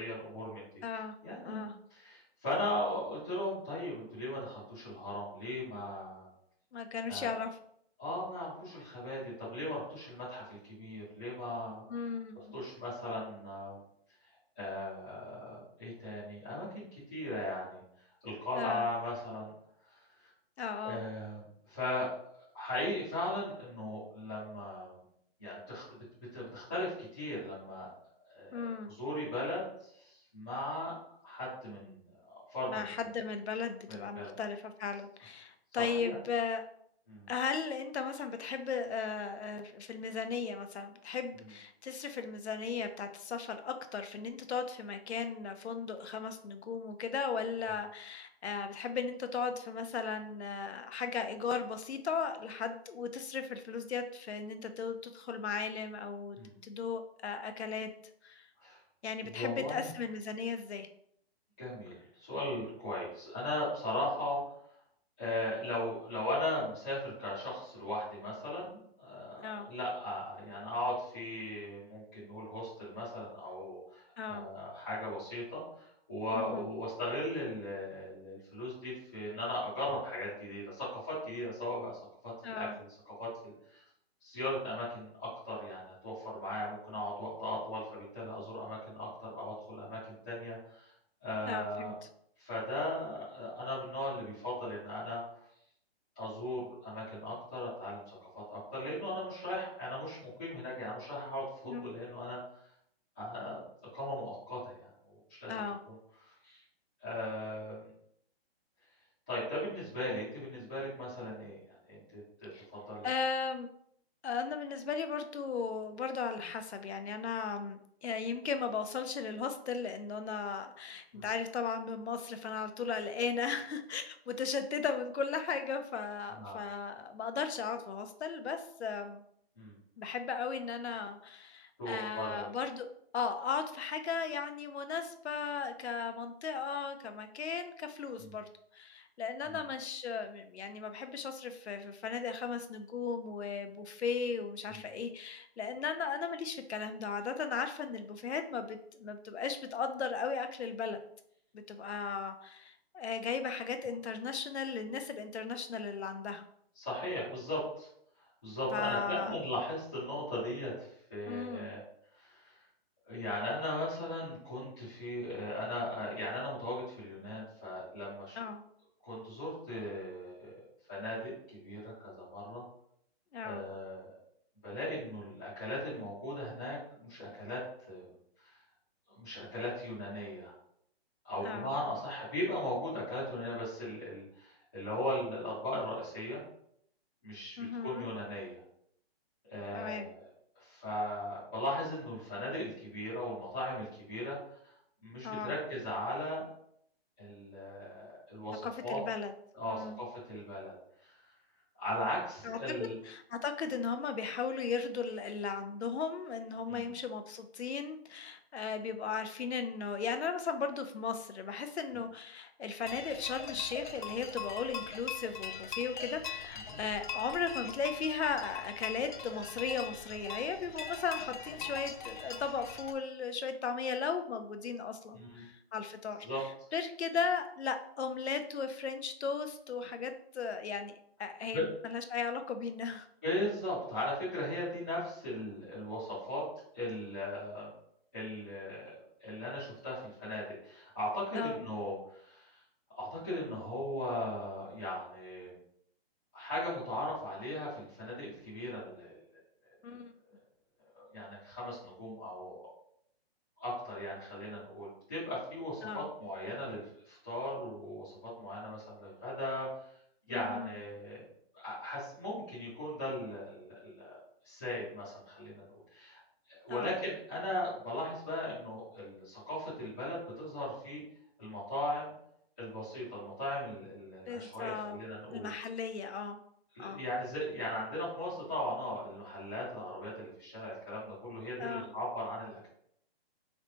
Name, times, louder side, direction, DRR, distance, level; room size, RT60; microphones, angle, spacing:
voice 1, 0.0-0.7 1.2-6.3 7.1-7.3 8.0-11.8 12.3-13.8 14.6-17.8 18.2-19.5 19.9-20.3 20.8-22.1 22.5-25.0 25.4-25.8 26.2-27.9 28.3-31.0 31.2-33.0 33.9-34.3 35.7-36.1 37.1-37.3 56.4-56.6 58.6-58.8 59.2-59.9 61.6-64.6 65.2-83.8 84.2-90.9 91.2-91.9 92.4-95.2 96.2-102.4 103.2-103.6 103.9-104.9 105.3-105.5 106.2-106.6 107.0-107.9 109.3-113.1 121.1-121.3 126.4-126.6 129.6-129.7 131.8-132.5 138.2-138.3 139.5-139.6 144.7-144.8 156.7-157.9 158.4-161.8 162.2-162.6 163.1-168.4 169.0-170.5 170.9-172.6 173.4-174.1 174.6-178.1 178.4-178.6 179.1-180.5 181.2-186.4 187.2-188.6 189.4-190.2 190.5-194.7 195.0-196.4 197.2-199.0 199.5-200.7 201.0-201.2 201.8-203.0 206.7-206.9 216.7-216.8 225.1-225.4 226.2-226.4 231.5-231.6 233.2-236.4 236.7-237.7 238.1-242.6 243.0-245.6 246.3-249.2 250.9-252.6 253.6-258.1 258.4-259.9 260.3-261.2 261.5-264.2 264.4-266.2 266.5-271.0 271.4-272.1 272.6-275.5 276.7-282.7, left 1 dB, 10° left, -15 dB, 0.6 m, -38 dB
voice 2, 0.8-1.2 1.4-1.8 6.7-7.6 11.9-12.5 18.5-18.9 20.6-21.0 28.5-28.9 32.7-36.6 37.3-57.9 58.2-58.5 59.0-60.9 69.4-69.7 74.2-74.5 76.3-76.7 82.4-82.8 91.5-91.9 101.6-101.9 105.5-105.8 112.5-112.7 113.0-113.7 114.2-129.2 130.0-132.9 133.1-151.0 151.5-156.4 158.7-159.3 161.3-161.8 168.4-168.6 173.3-173.6 181.4-181.7 187.6-188.1 189.7-190.1 195.2-195.6 198.6-199.3 199.7-200.0 202.4-202.6 203.1-226.5 226.7-233.1 241.3-241.7 249.8-250.1 255.8-256.1 260.3-260.8 266.7-266.9 274.3-275.0 275.3-276.4 276.8-277.0 281.6-281.9, left 6 dB, 85° left, 8 dB, 0.7 m, -36 dB
sound 1, 212.9-222.9, left 7 dB, 50° left, 0.4 m, -42 dB
4.2 x 3.2 x 2.8 m, 0.69 s
hypercardioid pair, 175°, 32 cm